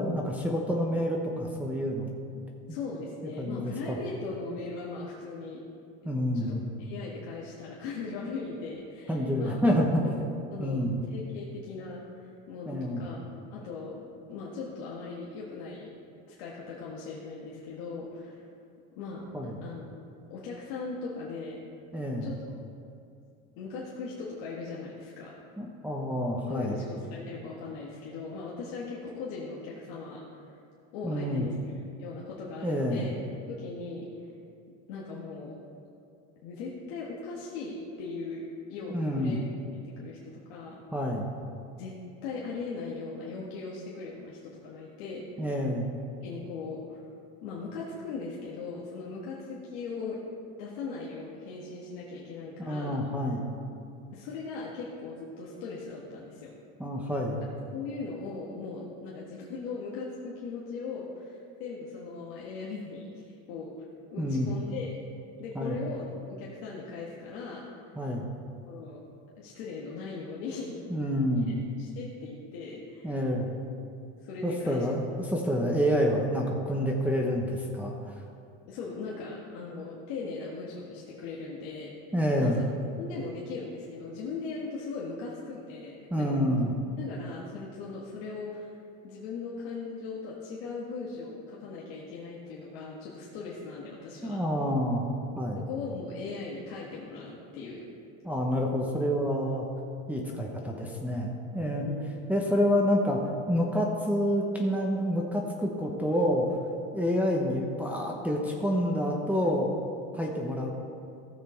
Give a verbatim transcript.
なんか仕事のメールとかそういうのそうですね、まあ、プライベートのメールはまあ普通にちょっと エーアイ で返したら感じ悪いんで、感じ悪い、まあ、うん、定型的なものとか、うん、あと、まあ、ちょっとあまり良くない使い方かもしれないんですけど、まあ、はい、あのお客さんとかでちょっとムカつく人とかいるじゃないですか。ああ、どうはい。いう仕事されてるかわかんないですけど、まあ、私は結構個人のお客様をう相手にすん、るようなことがあるので、そのええ時になんかもう絶対おかしいっていうよううなクレームをん、入れてくる人とか、はい、絶対ありえないような要求をしてくるような人とかがいて、ええ時にこう、まあ、ムカつくんですけど、そのムカつきを出さないように返信しなきゃいけないかああ、ら、はい、それが結構ずっとストレスだったんですよ。ああ、はい、だからそういうのをもうなんか自分のムカつく気持ちを全部そのまま エーアイ にこう打ち込んうん、で、で、こはい、れをお客さんに返すから、はい、この失礼のないようにう入ん、力してって言って、ええそれそしたで返して、ら、そしたら エーアイ はなんか組んでくれるんですか？そう、なんか、あの、丁寧な文章にしてくれるんで、まあ、それ自ええ分でもできるんですけど、自分でやるとすごいムカつくんで、うなんかムカつきん、ながら、それ、その、それを自分の感情とは違う文章を書かなきゃいけないっていうのが、ちょっとストレスなんで、私あは。あ、はい。そこをもう エーアイ に書いてもらうっていう。ああ、なるほど。それはいい使い方ですね。えー、え、それはなんか、ムカつきな、ムカつくことを エーアイ にバーって打ち込んだ後、書いてもらう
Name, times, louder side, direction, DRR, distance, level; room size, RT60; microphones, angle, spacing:
voice 1, 0.0-2.1 2.7-2.8 3.2-4.0 6.0-6.6 9.1-10.1 10.6-11.0 12.7-13.0 19.3-19.6 21.9-22.3 25.6-26.8 31.0-31.5 32.6-33.1 38.9-39.4 40.9-41.2 45.4-45.9 52.6-53.5 56.8-57.4 64.2-64.5 65.5-65.8 68.0-68.2 70.9-71.6 73.0-73.5 74.4-77.9 82.1-82.6 86.1-86.7 94.2-95.6 98.2-99.7 100.1-101.9 102.3-103.2 103.5-106.5 106.9-109.7 110.1-110.7, equal, 5° right, -2 dB, 1.0 m, -28 dB
voice 2, 2.7-5.6 6.0-9.6 10.0-10.1 10.5-15.9 16.3-18.4 19.0-19.3 19.6-19.8 20.3-21.6 22.2-22.4 23.6-25.3 26.5-30.2 30.9-31.6 32.0-33.2 33.5-34.1 34.9-35.5 36.4-38.4 38.7-39.4 39.8-40.8 41.8-41.9 42.2-45.5 46.2-47.1 47.4-50.2 50.6-53.0 54.1-56.5 57.5-63.7 64.1-64.9 65.4-67.6 68.7-69.0 69.4-70.8 71.3-71.5 71.8-73.1 74.2-74.8 78.7-81.9 82.4-82.5 83.0-86.6 87.0-88.8 89.0-94.4 95.7-97.8 101.8-102.1, left 4 dB, 85° left, -5 dB, 1.8 m, -39 dB
15.5 x 6.7 x 4.5 m, 2.5 s
cardioid pair, 125°, 37 cm